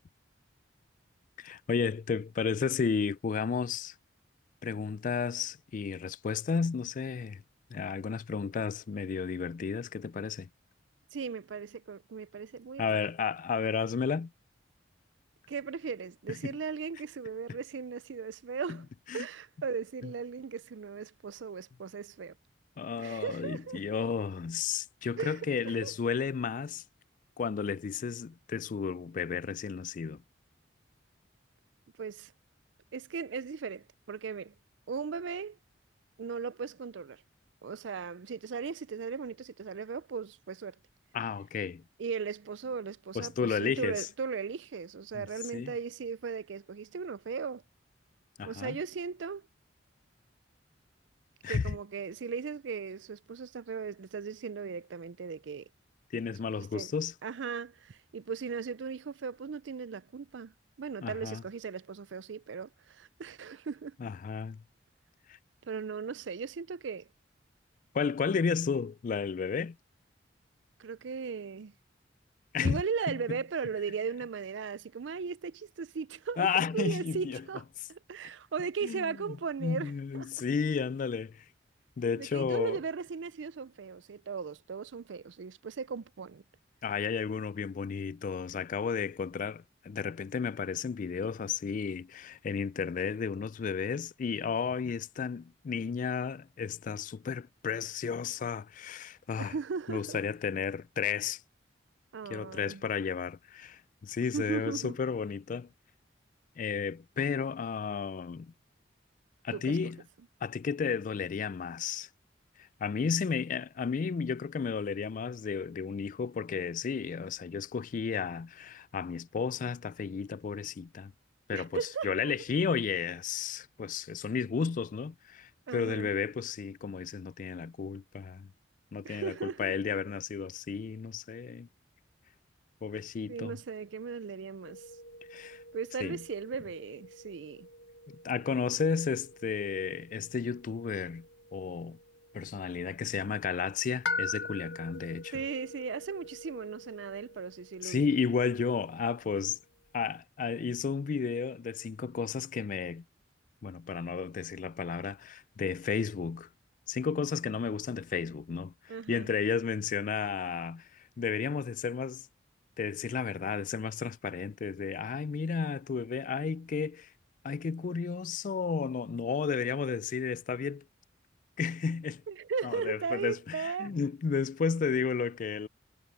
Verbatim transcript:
Oye, ¿te parece si jugamos preguntas y respuestas? No sé, algunas preguntas medio divertidas, ¿qué te parece? Sí, me parece, co- me parece muy A ver, bien. a, a ver, házmela. ¿Qué prefieres? ¿Decirle a alguien que su bebé recién nacido es feo o decirle a alguien que su nuevo esposo o esposa es feo? Ay, Dios. Yo creo que les duele más cuando les dices de su bebé recién nacido. Pues es que es diferente, porque ven, un bebé no lo puedes controlar. O sea, si te sale, si te sale bonito, si te sale feo, pues fue suerte. Ah, ok. Y el esposo o la Pues esposa, tú pues lo sí, tú lo, eliges. tú lo eliges. O sea, realmente Sí. ahí sí fue de que escogiste uno feo. O sea, Ajá. yo siento que como que si le dices que su esposo está feo, es- le estás diciendo directamente de que, ¿Tienes malos este, gustos? ajá, y pues si nació tu hijo feo, pues no tienes la culpa. Bueno, tal vez si Ajá. escogiste el esposo feo, sí, pero, Ajá. pero no, no sé, yo siento que, ¿Cuál, cuál dirías tú? ¿La del bebé? creo que, igual y la del bebé, pero lo diría de una manera así como, ay, está chistosito, está Ay, curiosito, Dios. o de que se va a componer. Sí, ándale. De De que todos los hecho, bebés recién nacidos son feos, ¿eh? Todos, todos son feos, y después se componen. ay, hay algunos bien bonitos. Acabo de encontrar, de repente me aparecen videos así en internet de unos bebés y, ay, esta niña está súper preciosa. Ah, me gustaría tener tres. Quiero tres Ay. para llevar. Sí, se ve súper bonita. Eh, pero, ah, ¿a ¿Tú qué ti, escoges? a ti qué te dolería más? A mí sí me, eh, a mí yo creo que me dolería más de, de un hijo porque sí, o sea, yo escogí a, a mi esposa, está fellita, pobrecita, pero pues yo la elegí, oye, es, pues son mis gustos, ¿no? Pero del Ajá. bebé, pues sí, como dices, no tiene la culpa, no tiene la culpa él de haber nacido así, no sé, Sí, no pobrecito. sé, ¿qué me dolería más? Pues tal vez Sí. sí el bebé, sí. ¿Ah, conoces este, este youtuber o personalidad que se llama Galaxia? Es de Culiacán, de hecho. Sí, sí, hace muchísimo no sé nada de él, pero sí, sí lo Sí, ubico. igual yo. Ah, pues ah, ah, hizo un video de cinco cosas que me, bueno, para no decir la palabra, de Facebook. Cinco cosas que no me gustan de Facebook, ¿no? Y Ajá. entre ellas menciona, deberíamos de ser más, de decir la verdad, de ser más transparentes, de, ay, mira, tu bebé, ay, qué, ay, qué curioso. No, no, deberíamos decir, está bien. No, Está después, bien des- feo. después te digo lo que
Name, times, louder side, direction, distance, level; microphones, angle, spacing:
voice 1, 1.4-3.9 4.6-7.4 7.7-10.5 12.8-14.3 16.4-16.6 18.7-18.8 19.1-19.3 22.8-26.8 27.4-30.2 41.1-41.8 43.1-44.1 45.1-45.2 45.5-45.7 48.4-48.8 51.4-51.7 56.1-57.1 61.0-61.4 64.0-64.6 65.3-65.4 67.9-69.8 72.5-72.8 73.1-73.4 76.4-77.4 78.8-79.1 79.6-81.4 82.0-82.8 86.8-99.5 99.9-101.4 102.3-105.7 106.6-108.5 109.4-110.0 110.4-112.1 112.8-121.1 121.5-128.5 128.9-131.7 132.8-133.6 135.3-135.6 136.0-136.2 138.2-141.3 141.5-142.0 142.3-145.4 147.8-149.6 149.9-153.0 153.6-156.5 156.9-162.3 162.8-167.1 167.4-170.8 171.6-172.2 172.6-175.7, left 6 dB, 45° left, 0.3 m, -33 dB
voice 2, 11.1-13.0 15.5-18.9 19.1-22.4 23.0-23.8 25.2-25.9 32.0-32.3 32.9-34.5 34.9-35.6 36.2-37.2 37.6-40.8 42.0-47.6 48.4-49.5 51.5-55.7 56.7-56.9 57.2-60.5 60.8-64.0 65.6-67.1 70.8-71.7 72.6-77.6 77.9-80.3 82.2-86.4 99.4-100.2 102.1-102.8 104.3-105.0 109.5-109.8 121.5-122.3 125.7-126.1 129.0-129.7 133.3-134.9 135.7-137.7 145.3-148.0 158.9-159.3 172.3-173.9, right 5 dB, 85° right, 0.5 m, -37 dB
sound 1, 134.6-150.1, left 3 dB, 70° left, 1.3 m, -44 dB
head